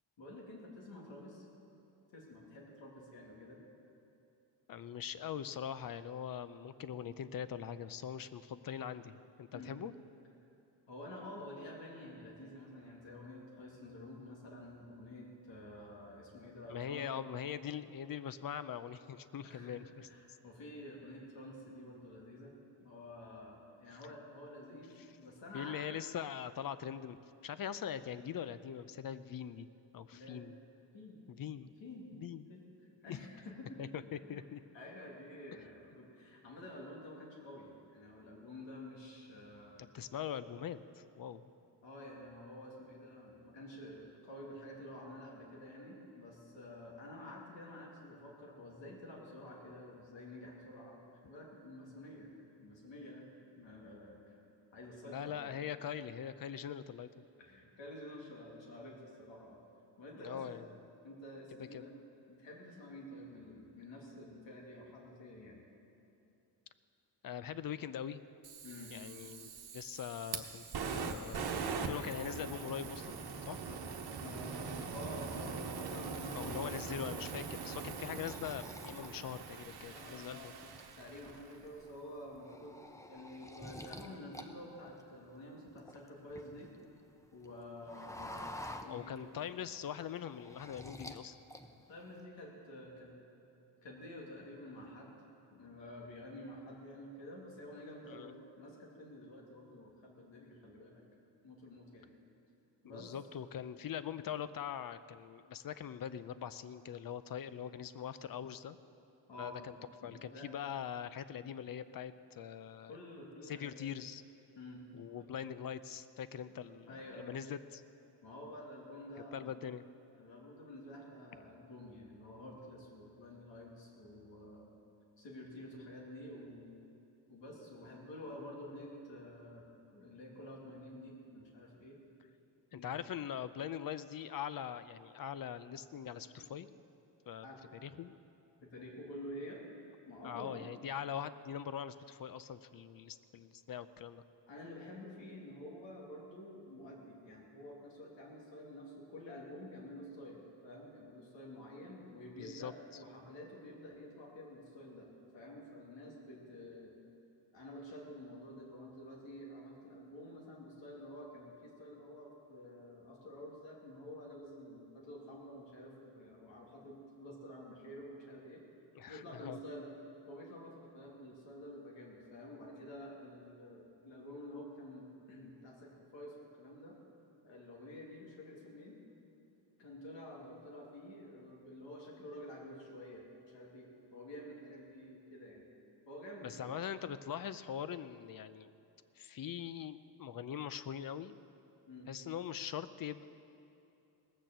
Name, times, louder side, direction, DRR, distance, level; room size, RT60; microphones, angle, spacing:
voice 1, 0.2-1.5 2.1-3.6 9.5-9.8 10.9-17.1 19.4-22.5 22.8-26.0 30.1-30.4 30.9-31.2 31.8-32.1 32.5-33.8 34.3-34.4 34.7-39.9 41.8-50.9 51.2-52.3 52.6-53.3 53.6-54.4 54.7-56.0 57.4-59.6 60.0-60.6 61.0-61.9 62.3-65.6 68.6-69.0 73.7-73.8 74.2-76.8 79.8-80.5 81.0-86.7 87.3-89.3 91.9-93.2 93.8-95.2 95.5-101.0 101.4-102.1 102.8-103.1 109.3-109.7 110.0-110.5 112.9-113.8 114.5-115.3 116.5-116.6 116.9-117.3 118.2-119.6 120.2-124.8 125.2-126.8 127.3-129.7 129.9-132.0 132.7-133.0 136.2-136.6 137.4-137.6 138.6-139.7 140.0-140.7 144.5-157.0 157.5-168.6 169.1-169.9 170.3-177.0 177.4-179.0 179.8-185.7 186.1-186.9 191.9-192.1, left 1 dB, 85° left, -2 dB, 2.7 m, -50 dB
voice 2, 4.7-9.9 16.7-20.1 25.5-29.7 29.9-30.5 31.3-31.7 32.1-32.5 33.1-33.2 33.8-34.6 39.9-41.5 55.0-57.1 60.2-60.7 61.6-61.8 67.2-68.2 68.9-71.5 71.8-73.2 73.5-73.6 76.4-80.5 88.8-91.4 98.1-98.3 102.9-108.8 109.4-109.7 110.0-113.0 113.5-114.2 114.9-117.8 119.3-119.8 132.7-136.7 137.3-137.5 137.7-138.2 140.2-144.2 152.4-152.7 168.9-169.6 186.4-188.7 189.2-191.3 192.1-193.3, left 9 dB, 50° left, 14 dB, 0.6 m, -42 dB
Fire, 68.4-81.6, right 5 dB, 60° right, 1.2 m, -42 dB
sound 1, 77.4-80.1 80.5-81.3 81.7-81.9 82.2-84.5 84.8-86.8 87.2-89.5 89.8-91.2 91.5-92.1, left 1 dB, 5° left, 0.7 m, -49 dB
18.0 x 6.9 x 7.5 m, 2.7 s
cardioid pair, 100°, 43 cm